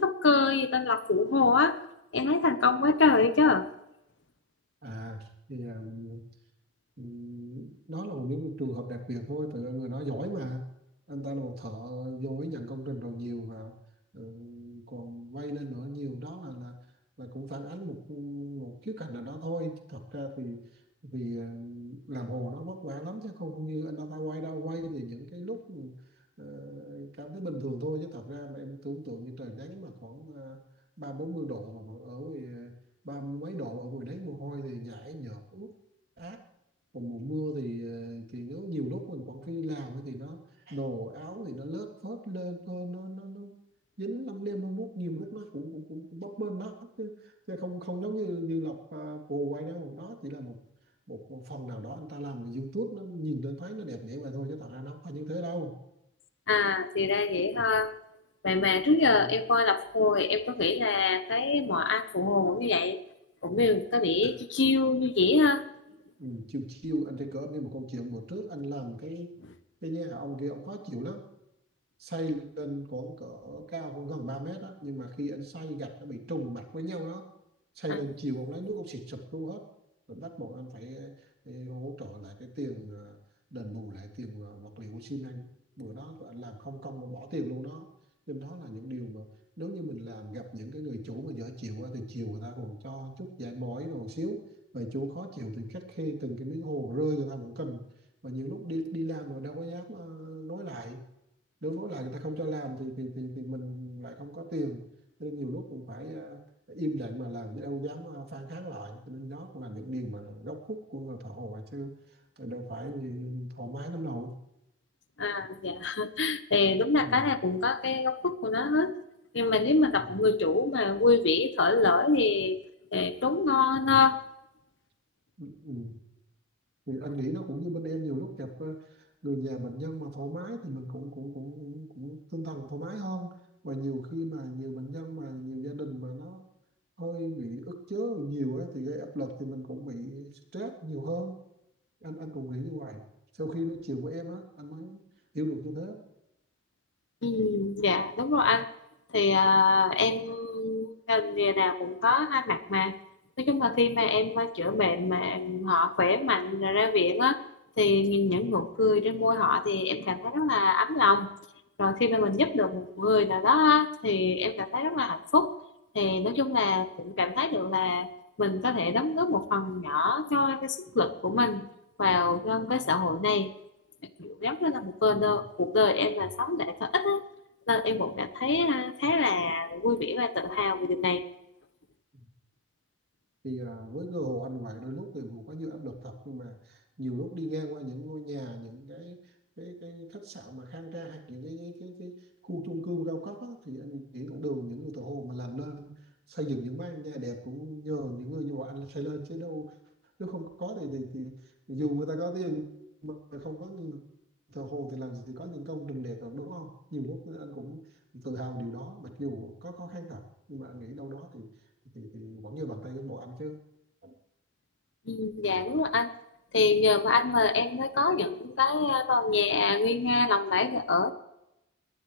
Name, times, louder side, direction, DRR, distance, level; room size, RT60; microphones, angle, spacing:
voice 1, 0.0-1.8 2.1-3.6 56.5-57.9 58.4-63.0 63.4-65.6 115.2-118.9 119.3-122.6 122.9-124.2 147.2-148.7 149.1-152.9 153.4-157.4 157.8-161.3 161.8-165.5 165.9-168.1 168.4-171.7 172.0-173.5 174.2-177.2 177.7-181.2 215.1-216.1 216.5-221.1, left 4 dB, 90° left, 11 dB, 1.1 m, -25 dB
voice 2, 4.8-6.2 7.0-10.7 11.1-13.7 14.1-16.8 17.2-20.6 21.0-25.9 26.4-30.6 31.0-32.7 33.0-35.7 36.2-36.4 36.9-40.4 40.7-43.5 44.0-50.6 51.1-55.8 59.0-59.3 63.4-63.7 64.2-64.3 66.2-69.3 69.8-71.3 72.0-77.2 77.7-79.6 80.1-81.1 81.4-83.2 83.5-85.5 85.8-87.9 88.3-89.2 89.6-94.4 94.7-97.8 98.2-101.0 101.6-104.8 105.2-106.4 106.7-111.9 112.4-114.3 117.0-117.3 119.9-120.2 125.4-126.0 126.9-133.4 133.6-136.4 137.0-141.4 142.0-143.0 143.3-145.0 145.3-146.0 148.0-148.1 172.7-173.0 175.1-175.4 178.4-178.5 182.1-182.3 183.4-189.2 189.6-192.2 192.4-195.9 196.3-199.8 200.2-201.3 201.7-202.6 203.0-204.0 204.5-207.8 208.1-210.2 210.5-211.5 211.9-213.6 214.0-214.1, right 1 dB, 60° right, 3 dB, 3.1 m, -37 dB
22.0 x 18.5 x 3.3 m, 0.85 s
head